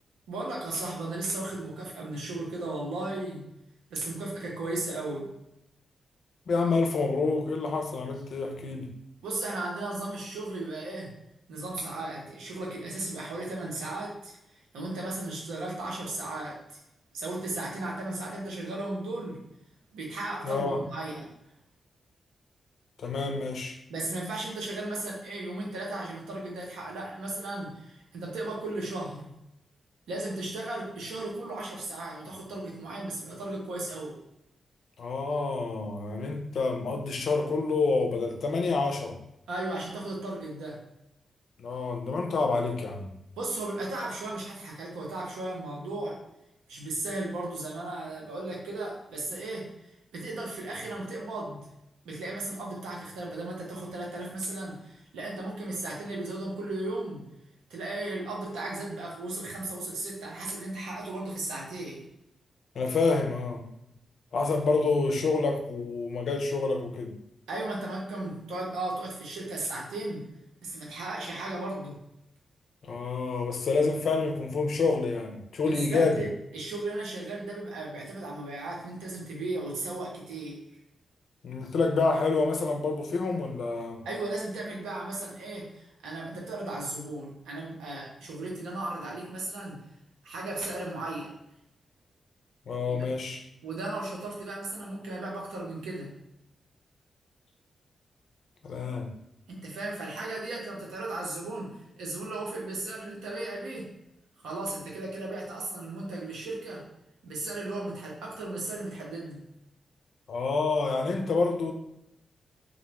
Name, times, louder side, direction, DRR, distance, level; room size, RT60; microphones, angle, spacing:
voice 1, 0.3-3.5 3.9-5.3 9.2-11.1 11.5-14.3 14.7-16.6 17.1-19.4 19.9-21.3 23.9-29.3 30.1-34.2 39.5-40.8 43.4-46.2 46.7-51.7 52.0-57.2 57.7-62.0 67.5-70.3 70.6-72.0 75.7-80.6 84.0-89.8 90.2-91.3 92.9-93.1 93.6-96.1 99.5-103.9 104.4-106.9 107.2-109.4, right 2 dB, 90° right, -2 dB, 0.6 m, -35 dB
voice 2, 6.5-8.9 20.4-20.8 23.0-23.8 35.0-39.2 41.6-43.1 62.7-63.6 64.3-67.2 72.8-76.2 81.4-84.0 92.7-93.4 98.6-99.1 110.3-111.7, left 3 dB, 75° left, 4 dB, 0.4 m, -28 dB
2.5 x 2.0 x 2.9 m, 0.83 s
supercardioid pair, 45°, 0 cm